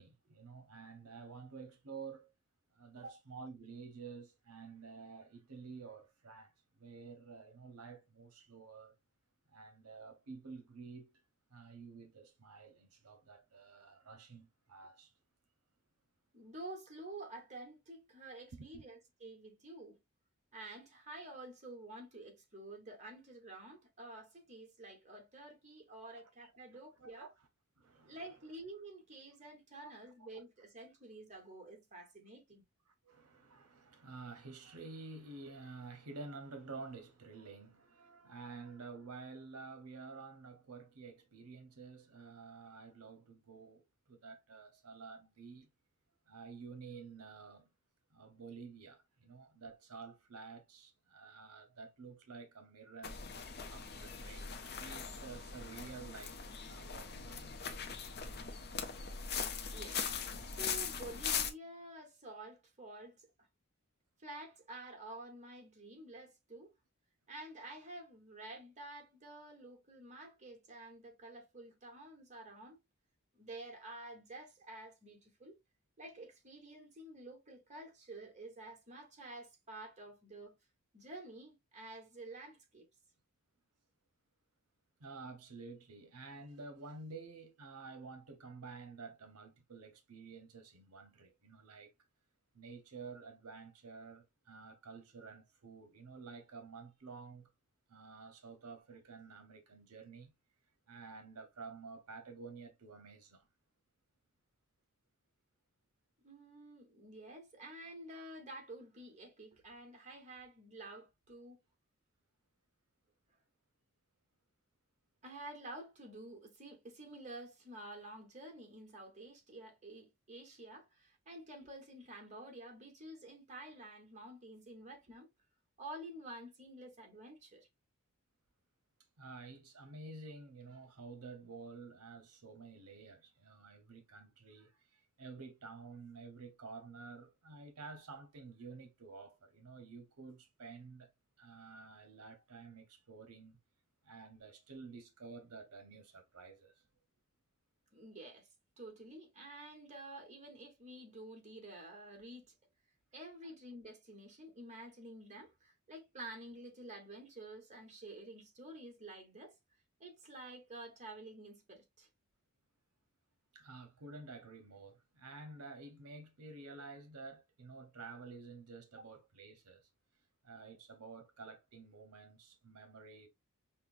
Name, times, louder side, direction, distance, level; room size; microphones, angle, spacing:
voice 1, 0.0-2.3 2.7-8.9 9.5-11.1 11.5-15.1 18.5-18.8 26.1-26.2 27.0-27.3 27.8-28.2 29.8-29.9 30.2-30.3 32.9-45.7 46.3-47.7 48.1-53.2 53.7-56.4 56.7-58.1 85.0-91.9 92.5-97.5 97.9-100.3 100.9-103.5 129.2-141.1 141.4-143.6 144.0-146.8 163.5-169.9 170.4-173.3, right 4 dB, 75° right, 0.8 m, -51 dB
voice 2, 16.3-20.0 20.5-27.3 28.0-32.6 59.7-60.1 60.5-63.3 64.2-66.7 67.3-72.8 73.3-75.6 76.0-80.6 80.9-82.9 106.2-111.6 113.3-113.4 115.2-125.3 125.8-127.7 147.9-148.5 148.8-152.5 153.1-159.6 160.0-162.1 169.0-169.1, right 2 dB, 30° right, 1.2 m, -50 dB
sound 1, 53.0-61.5, left 6 dB, 50° left, 0.6 m, -41 dB
5.5 x 2.1 x 2.4 m
head